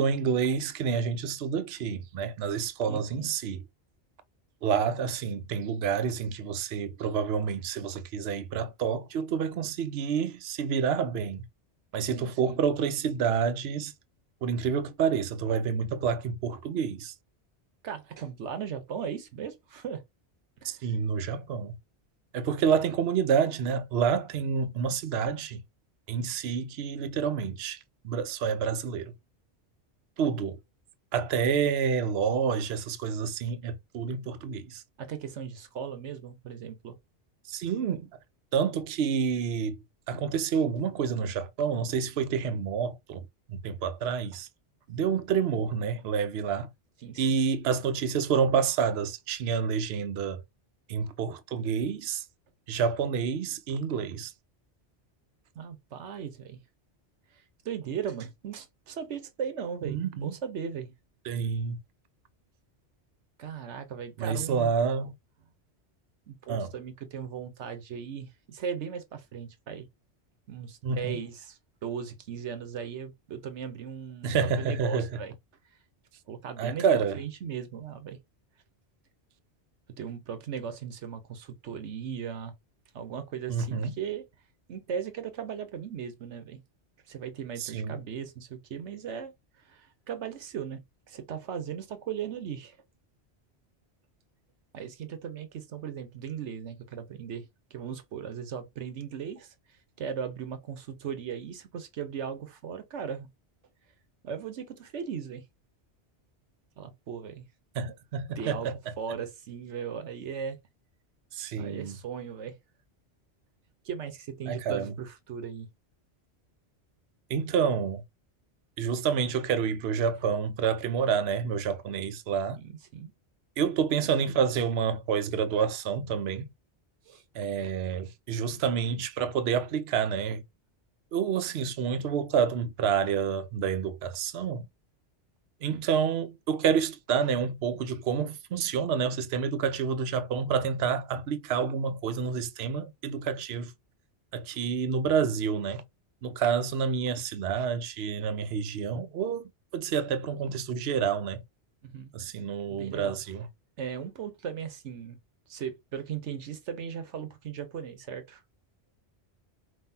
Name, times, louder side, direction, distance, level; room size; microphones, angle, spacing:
voice 1, 0.0-3.6 4.6-11.4 11.9-13.9 14.4-17.1 20.6-21.8 22.3-25.6 26.1-29.1 30.2-30.6 31.1-34.8 37.5-38.1 38.5-39.8 40.1-43.2 43.5-44.5 44.9-46.7 47.2-50.4 50.9-52.2 52.7-54.3 59.9-60.3 61.2-61.8 64.2-65.1 66.5-66.7 70.8-71.2 74.2-75.2 76.6-77.2 83.5-83.9 87.6-88.0 107.7-108.9 111.3-112.0 114.5-114.9 117.3-118.0 118.8-122.6 123.6-126.5 127.3-130.4 131.1-134.7 135.6-143.7 144.3-145.8 146.2-151.4 152.1-153.5, right 6 dB, 70° right, 0.9 m, -28 dB
voice 2, 2.9-3.3 12.0-12.6 17.8-20.0 20.6-20.9 35.0-37.0 47.0-47.4 55.5-56.6 57.3-60.9 63.4-64.7 66.3-69.9 70.5-75.3 76.3-76.8 77.1-78.2 80.0-82.5 82.9-84.3 84.7-86.6 87.1-89.3 89.6-92.8 94.7-99.5 100.0-103.3 104.2-105.5 106.8-107.4 108.4-110.6 111.6-112.6 113.8-115.7 122.5-123.1 127.1-127.2 151.8-152.1 152.7-153.2 153.8-155.2 155.5-158.4, right 7 dB, 85° right, 1.2 m, -37 dB
5.5 x 2.6 x 2.6 m
omnidirectional pair, 1.2 m